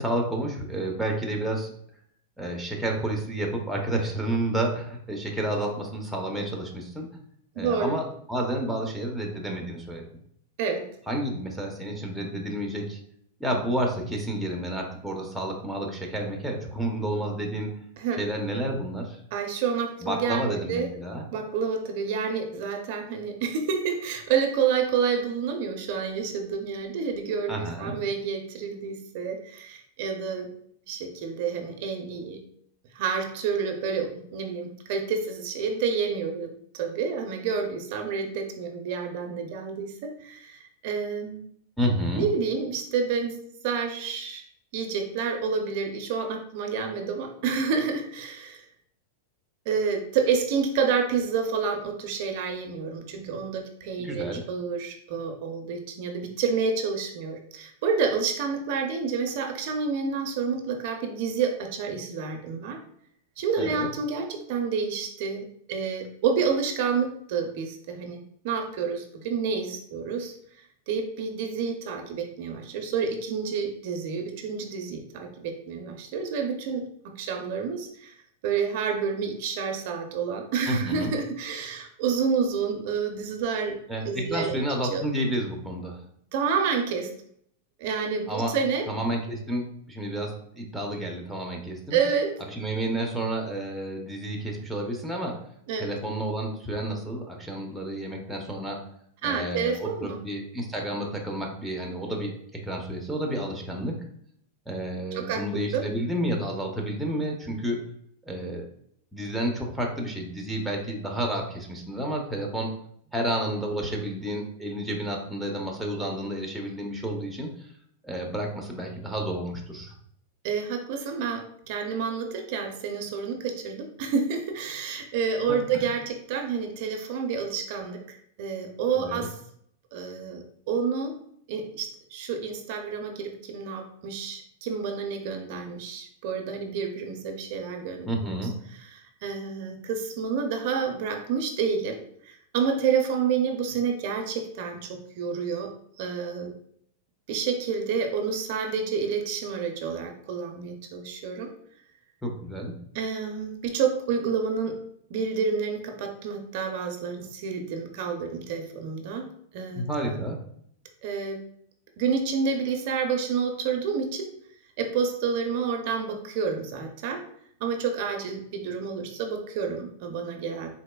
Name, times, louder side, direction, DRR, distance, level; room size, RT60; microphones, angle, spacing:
voice 1, 0.0-1.7 2.4-7.1 7.6-8.0 8.3-10.1 11.1-13.0 13.4-17.7 18.2-19.2 20.0-21.3 27.5-28.0 41.8-42.3 54.0-54.4 63.6-63.9 80.7-81.1 83.9-86.0 88.3-88.5 88.9-92.0 92.5-95.4 95.8-98.8 99.2-104.0 104.7-107.8 108.2-108.7 109.1-112.7 113.1-117.5 118.0-119.9 125.5-125.9 129.0-129.3 138.1-138.5 152.2-152.8 159.7-160.4, right 1 dB, ahead, 0 dB, 0.6 m, -30 dB
voice 2, 7.6-8.0 10.6-10.8 18.0-18.2 19.3-20.9 21.3-30.5 30.9-32.4 32.9-41.4 42.1-43.4 43.6-44.4 44.7-48.6 49.7-62.8 63.4-70.3 70.9-78.1 78.4-83.8 84.0-84.5 84.9-85.0 86.3-87.1 87.8-88.9 91.9-92.3 95.7-95.9 99.2-100.2 105.1-105.4 105.7-105.9 120.4-129.4 129.9-131.1 131.5-138.1 138.9-145.7 146.0-146.5 147.3-151.5 152.9-154.8 155.1-160.2 161.0-161.4 162.0-164.3 164.8-167.2 167.6-170.7, right 6 dB, 55° right, 4 dB, 0.5 m, -29 dB
3.9 x 3.0 x 2.2 m, 0.66 s
supercardioid pair, 140°, 0 cm